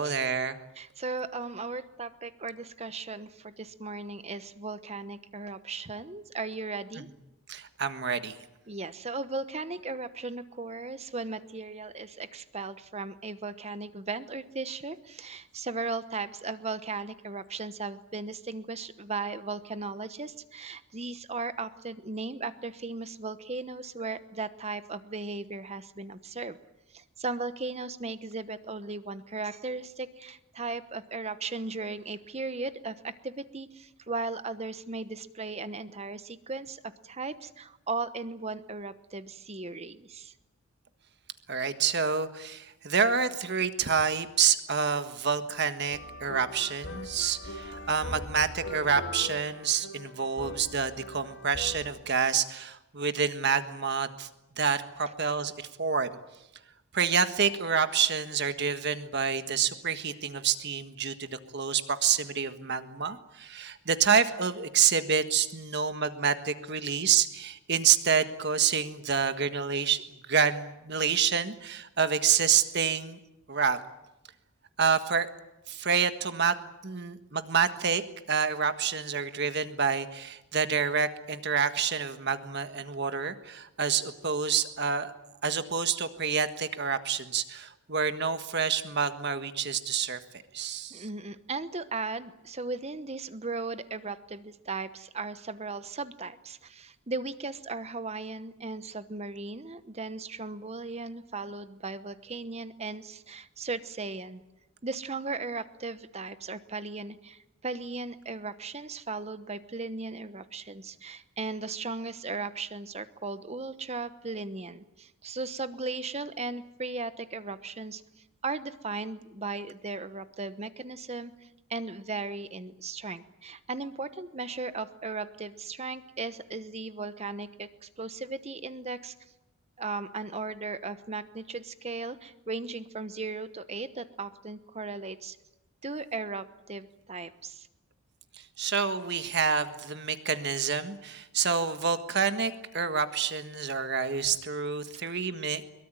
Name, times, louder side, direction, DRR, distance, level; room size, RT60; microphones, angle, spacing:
voice 1, 0.0-0.6 7.5-8.4 41.5-54.3 54.6-56.1 56.9-73.2 73.5-73.8 74.8-75.3 75.7-78.0 78.3-85.1 85.4-90.2 90.5-91.1 138.6-145.6, right 6 dB, 50° right, 10 dB, 1.6 m, -28 dB
voice 2, 0.8-7.1 8.7-26.6 26.9-40.3 90.9-104.4 104.8-118.0 118.4-129.1 129.8-135.4 135.8-137.7, right 3 dB, 30° right, 13 dB, 1.1 m, -37 dB
sound 1, 45.9-51.9, left 2 dB, 55° left, 2.2 m, -41 dB
23.0 x 22.5 x 9.0 m, 0.94 s
head